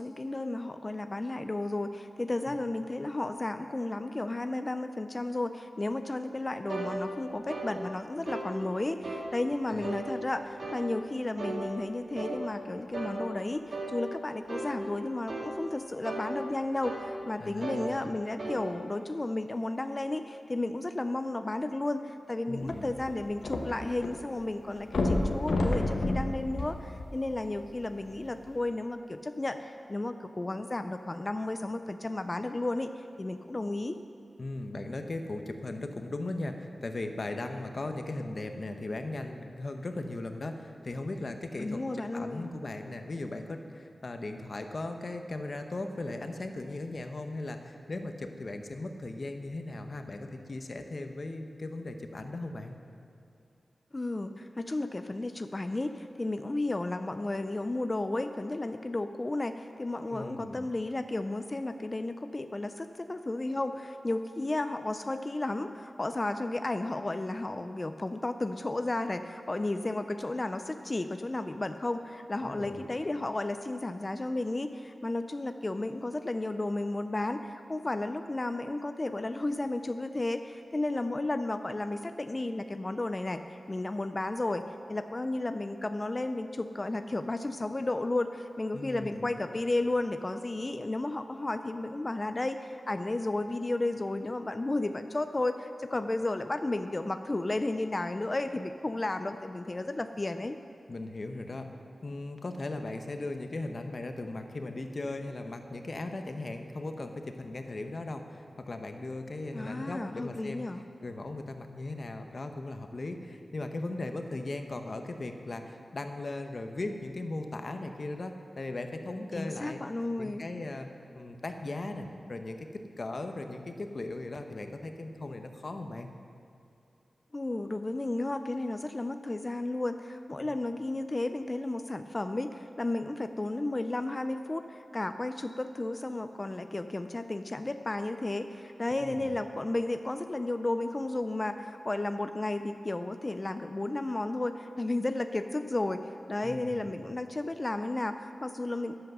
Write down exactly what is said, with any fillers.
những cái nơi mà họ, gọi là, bán lại đồ rồi, thì thật ra là mình thấy là họ giảm cùng lắm, kiểu, hai mươi ba mươi phần trăm rồi, nếu mà cho những cái loại đồ mà nó không có vết bẩn mà nó cũng rất là còn mới ấy. Đấy, nhưng mà mình nói thật á, là nhiều khi là mình nhìn thấy như thế nhưng mà, kiểu, những cái món đồ đấy dù là các bạn ấy có giảm rồi nhưng mà nó cũng không thật sự là bán được nhanh đâu. Mà tính mình á, mình đã, kiểu, nói chung là mình đã muốn đăng lên ấy, thì mình cũng rất là mong nó bán được luôn, tại vì mình mất thời gian để mình chụp lại hình, xong rồi mình còn lại phải chỉnh chu các thứ để trước khi đăng lên nữa. Thế nên là nhiều khi là mình nghĩ là thôi nếu mà, kiểu, chấp nhận, nếu mà, kiểu, cố gắng giảm được khoảng năm mươi sáu mươi phần trăm mà bán được luôn ấy, thì mình cũng đồng ý. Ừm, bạn nói cái vụ chụp hình đó cũng đúng đó nha. Tại vì bài đăng mà có những cái hình đẹp nè thì bán nhanh hơn rất là nhiều lần đó. Thì không biết là cái kỹ thuật Đúng rồi chụp bạn ơi. ảnh của bạn nè, ví dụ bạn có, ờ, điện thoại có cái camera tốt với lại ánh sáng tự nhiên ở nhà hông? Hay là nếu mà chụp thì bạn sẽ mất thời gian như thế nào ha? Bạn có thể chia sẻ thêm với cái vấn đề chụp ảnh đó hông bạn? Ừ, nói chung là cái vấn đề chụp ảnh ấy, thì mình cũng hiểu là mọi người kiểu mua đồ ấy, kiểu nhất là những cái đồ cũ này, thì mọi người cũng có tâm Ừm, lý là, kiểu, muốn xem là cái đấy nó có bị, gọi là, xước xước các thứ gì không. Nhiều khi á, họ có soi kỹ lắm, họ sờ trong cái ảnh họ, gọi là, họ, kiểu, phóng to từng chỗ ra này, họ nhìn xem có cái chỗ nào nó xước chỉ, có chỗ nào bị bẩn không, là họ lấy cái ừm, đấy để họ, gọi là, xin giảm giá cho mình ấy. Mà nói chung là, kiểu, mình cũng có rất là nhiều đồ mình muốn bán, không phải là lúc nào mình cũng có thể, gọi là, lôi ra mình chụp như thế. Thế nên là mỗi lần mà, gọi là, mình xác định đi là cái món đồ này này, mình đã muốn bán rồi, thì là coi như là mình cầm nó lên mình chụp, gọi là, kiểu, ba trăm sáu mươi độ luôn. Mình có khi là mình quay ừm. cả video luôn để có gì ấy, nếu mà họ có hỏi thì mình cũng bảo là "Đây, ảnh đây rồi, video đây rồi, nếu mà bạn mua thì bạn chốt thôi." Chứ còn bây giờ lại bắt mình, kiểu, mặc thử lên hay như nào ấy nữa ấy thì mình không làm đâu, tại mình thấy nó rất là phiền ấy. Mình hiểu rồi đó. Ừm, có thể là bạn sẽ đưa những cái hình ảnh bạn đã từng mặc khi mà đi chơi hay là mặc những cái áo đó chẳng hạn, không có cần phải chụp hình ngay thời điểm đó đâu. Hoặc là bạn đưa cái hình ảnh gốc À, để mà hợp lý xem nhỉ? người mẫu người ta mặc như thế nào, đó cũng là hợp lý. Nhưng mà cái vấn đề mất thời gian còn ở cái việc là đăng lên rồi viết những cái mô tả này kia nữa đó. Tại vì bạn phải thống kê Chính xác lại bạn những ơi. cái, ơ, ừm, tác giá nè, rồi những cái kích cỡ, rồi những cái chất liệu gì đó, thì bạn có thấy cái khâu này nó khó hông bạn? Ừ, đối với mình á, cái này nó rất là mất thời gian luôn. Mỗi lần mà ghi như thế mình thấy là một sản phẩm ấy là mình cũng phải tốn đến mười lăm hai mươi phút, cả quay chụp các thứ xong rồi còn lại, kiểu, kiểm tra tình trạng viết bài như thế. Đấy, thế nên là Ừm, bọn mình thì có rất là nhiều đồ mình không dùng mà, gọi là, một ngày thì, kiểu, có thể làm được bốn năm món thôi là mình rất là kiệt sức rồi. Đấy, thế nên là mình ừm. cũng đang chưa biết làm thế nào. Mặc dù là mình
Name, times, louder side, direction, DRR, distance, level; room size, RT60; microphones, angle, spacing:
voice 1, 0.0-34.0 41.6-42.5 53.9-100.6 109.5-110.8 119.4-120.4 127.3-148.9, left 2 dB, 35° left, 8 dB, 0.4 m, -33 dB
sound 1, 6.7-6.9 7.5-7.7 8.3-8.5 9.0-9.3 9.8-10.0 10.6-10.8 11.4-11.6 12.2-12.4 12.9-13.2 13.7-13.9 14.5-14.7 15.3-15.5 16.0-16.3 16.8-17.1 17.6-17.9 18.4-18.6, right 3 dB, 70° right, 1.9 m, -36 dB
voice 2, 17.4-18.2 22.5-22.9 34.4-52.8 60.1-60.7 72.4-72.9 88.7-89.4 100.9-101.7 102.0-110.7 111.0-119.8 120.2-126.1 130.3-130.5 139.0-139.4 146.4-147.0, left 2 dB, 50° left, 6 dB, 0.9 m, -38 dB
sound 2, 22.6-24.1 24.4-24.5 24.9-27.5 28.2-28.3, left 2 dB, 80° left, 1.1 m, -29 dB
10.5 x 7.8 x 6.6 m, 2.7 s
wide cardioid pair, 65°, 0 cm